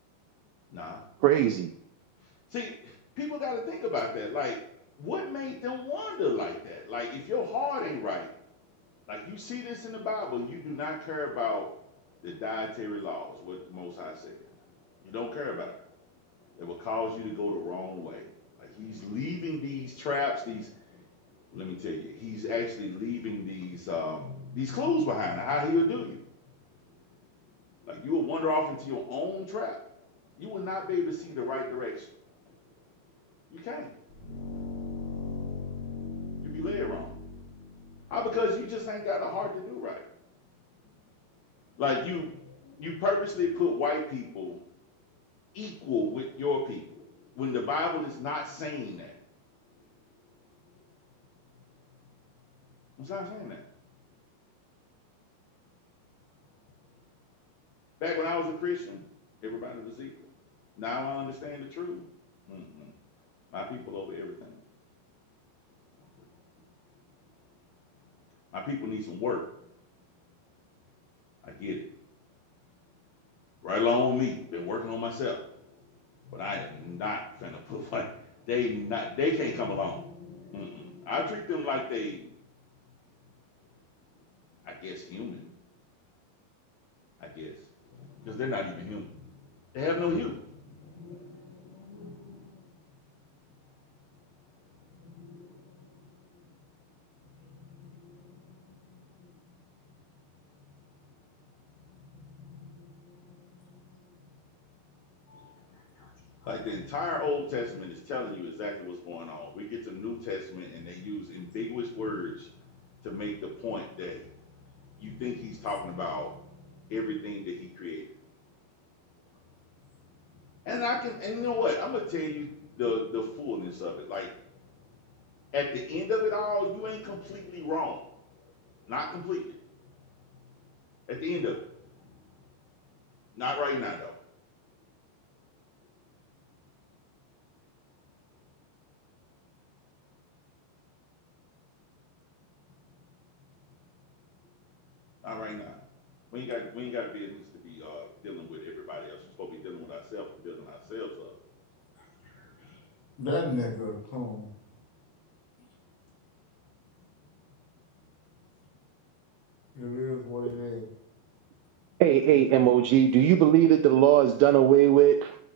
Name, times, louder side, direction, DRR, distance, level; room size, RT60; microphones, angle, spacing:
voice 1, 0.7-1.0 2.5-4.6 5.0-8.3 9.1-11.7 12.2-14.4 15.0-15.7 16.6-18.2 18.6-20.7 21.5-26.2 27.9-29.8 30.4-32.1 33.5-33.9 36.4-37.1 38.1-40.0 41.8-42.4 42.6-44.6 45.5-46.8 47.4-49.1 53.0-53.6 58.0-59.0 59.4-60.1 60.8-62.0 62.5-62.9 63.5-64.5 68.5-69.4 71.4-71.8 73.6-75.4 76.3-78.1 78.5-82.3 84.6-85.5 87.4-87.5 88.2-89.1 89.7-90.4 90.8-92.4 95.2-95.4 105.3-105.5 106.4-112.5 113.0-114.2 115.0-116.3 116.9-118.0 120.7-122.5 122.8-124.3 125.5-128.0 128.9-129.5 131.1-131.6 133.4-134.1 145.2-145.8 146.3-151.3 152.7-152.8, left 3 dB, 85° left, 0 dB, 1.5 m, -33 dB
voice 2, 1.2-1.7 162.0-165.4, right 12 dB, 85° right, 7 dB, 2.1 m, -20 dB
sound 1, 34.1-38.4, left 4 dB, 55° left, 3.0 m, -38 dB
voice 3, 153.2-154.5 159.8-160.9, left 2 dB, 70° left, -1 dB, 4.0 m, -32 dB
13.0 x 5.3 x 3.1 m, 0.74 s
omnidirectional pair, 4.7 m